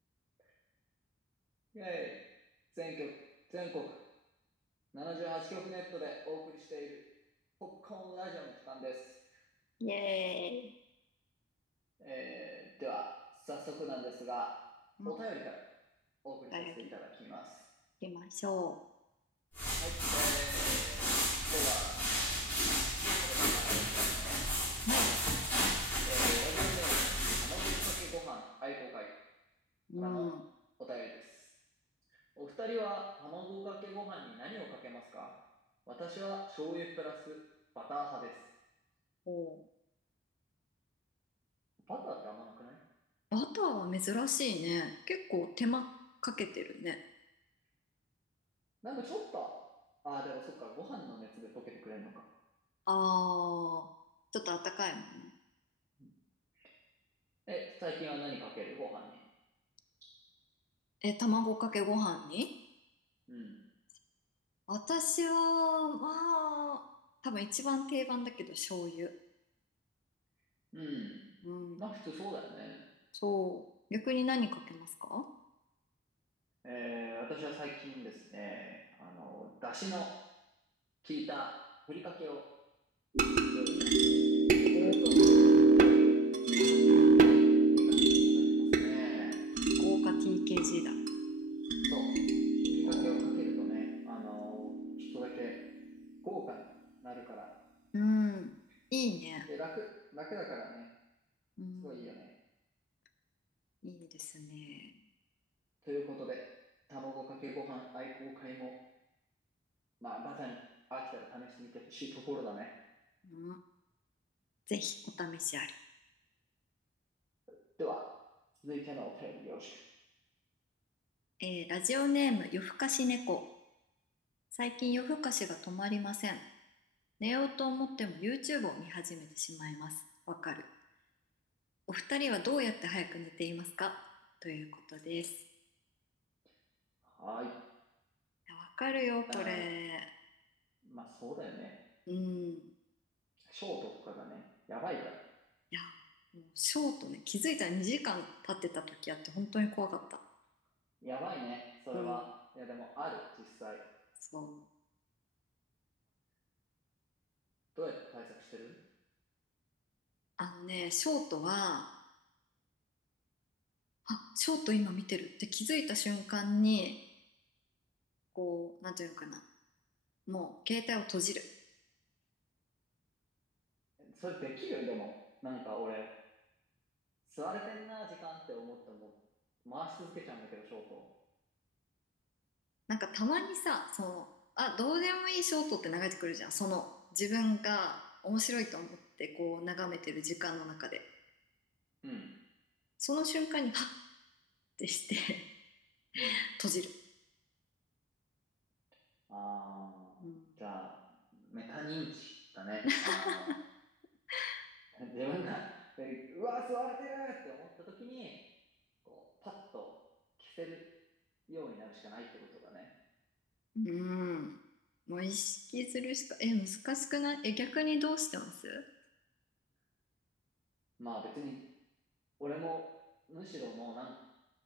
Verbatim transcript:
イェイ。全曲、全国、ななじゅうはちきょくネットでお送りしているポップコーンラジオの時間です。イェーイ。えー、では、早速なんですが、お便りからお送りさせていただきます。行きましょう。はい、えー、では、ご飯愛好会からのお便りです。お二人は卵かけご飯に何をかけますか？私は醤油プラスバター派です。おバターってあんまなくない？バターは珍しいね。結構手間かけてるね。なんかちょっと、ああでもそっか、ご飯の熱で溶けてくれるのか。あー、ちょっとあったかいもんね。え、最近は何かけるご飯に？え、卵かけご飯にうん。私は、まあ、多分一番定番だけど醤油。うん。うん。まあ普通そうだよね。そう。逆に何かけますか？えー、私は最近ですね、あの、だしの効いたふりかけを料理豪華 ティーケージー だ。そう。ふりかけをかけるとね、あの、ちょっとだけ豪華になるから。うん。いいね。で、楽、楽だからね。すごいいいよね。うん、いいですね。ということで、卵かけご飯愛好会も、まあ、まさに飽きたら試してみてほしいところだね。うん。ぜひお試しあり。では、続いてのお便りよろしく。えー、ラジオネーム夜更かし猫。最近夜更かしが止まりません。寝ようと思っても YouTube を見始めてしまいます。わかる。お二人はどうやって早く寝ていますか？ということです。はい。わかるよ、これ。まあ、そうだよね。うん。ショートとかがね、やばいから。いや、もうショートね、気づいたらにじかん経ってた時あって本当に怖かった。やばいね、それは。うん、いや、でもある、実際。そう。どうやって対策してる？あのね、ショートは、あ、ショート今見てるって気づいた瞬間に、こう、なんていうのかな。もう、携帯を閉じる。それできる？でも、なんか俺、座れてんな、時間って思っても、回し続けちゃうんだけど、ショート。なんかたまにさ、その、あ、どうでもいいショートって流れてくるじゃん。その、自分が面白いと思って、こう、眺めてる時間の中で。うん。その瞬間に、はっってして、閉じる。あー、うん、じゃあ、メタ認知だね。自分が、うわ、座れてるって思った時に、こう、パッと消せるようになるしかないってことだね。うん。もう意識するしか、え、難しくない？え、逆にどうしてます？まあ別に、俺もむしろもうなん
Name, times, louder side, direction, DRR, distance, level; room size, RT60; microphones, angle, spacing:
voice 1, 1.7-2.1 2.7-3.1 3.5-4.0 4.9-7.0 7.6-9.1 12.0-13.1 13.4-14.5 15.0-15.6 16.2-17.6 19.7-22.1 23.2-24.4 26.1-27.1 27.4-29.1 30.0-30.3 30.8-31.4 32.4-35.3 35.9-37.4 37.7-38.4 41.9-42.8 48.8-49.5 50.0-52.2 56.0-56.1 57.5-59.2 63.3-63.6 70.7-71.3 71.8-72.8 76.6-80.1 81.0-81.5 81.9-82.4 83.5-84.2 84.8-85.2 85.7-86.2 87.2-87.4 87.7-89.3 91.8-92.1 92.7-94.7 95.0-95.5 96.2-96.7 97.0-97.5 99.5-99.9 100.1-100.8 101.8-102.3 105.8-106.4 106.9-108.7 110.0-110.6 110.9-112.7 117.5-118.0 118.6-119.7 137.0-137.5 139.3-139.7 140.8-141.7 143.5-144.4 144.7-145.2 151.0-151.6 151.8-152.2 152.5-153.8 157.8-158.8 174.0-175.1 175.4-176.1 177.3-179.1 179.6-181.0 192.0-192.3 196.1-196.4 199.3-200.2 200.6-200.9 201.3-203.5 204.9-208.3 209.0-209.9 210.4-210.8 211.5-212.9 221.0-221.6 222.4-222.8 223.3-224.1, right 1 dB, 15° right, -7 dB, 1.0 m, -43 dB
voice 2, 9.8-10.7 15.0-15.2 16.5-16.9 18.0-18.8 24.9-25.1 29.9-30.4 39.3-39.6 43.3-45.9 46.2-47.0 52.9-53.9 54.3-55.3 61.0-62.5 64.7-66.8 67.2-69.1 71.4-71.8 73.1-73.6 73.9-75.3 83.7-83.8 84.7-84.9 89.8-91.0 92.8-93.2 97.9-98.6 98.9-99.5 101.6-102.1 103.8-104.9 113.2-113.6 114.7-115.7 121.4-123.5 124.6-126.4 127.2-129.9 130.3-130.6 131.9-134.0 134.4-135.3 138.5-140.1 142.1-142.7 145.7-146.0 146.3-150.2 151.9-152.2 154.3-154.6 160.4-161.9 164.1-167.0 168.4-169.4 170.3-171.4 182.9-184.3 184.6-191.0 193.0-193.9 194.8-195.4 196.1-196.9 200.2-200.5 202.8-203.6 204.3-204.7 213.8-214.6 215.1-218.8, left 5 dB, 50° left, 11 dB, 0.4 m, -36 dB
sound 1, 19.5-28.1, equal, 10° left, 1.6 m, -33 dB
sound 2, 83.1-95.5, right 3 dB, 45° right, 0.4 m, -27 dB
5.0 x 4.9 x 6.1 m, 0.88 s
head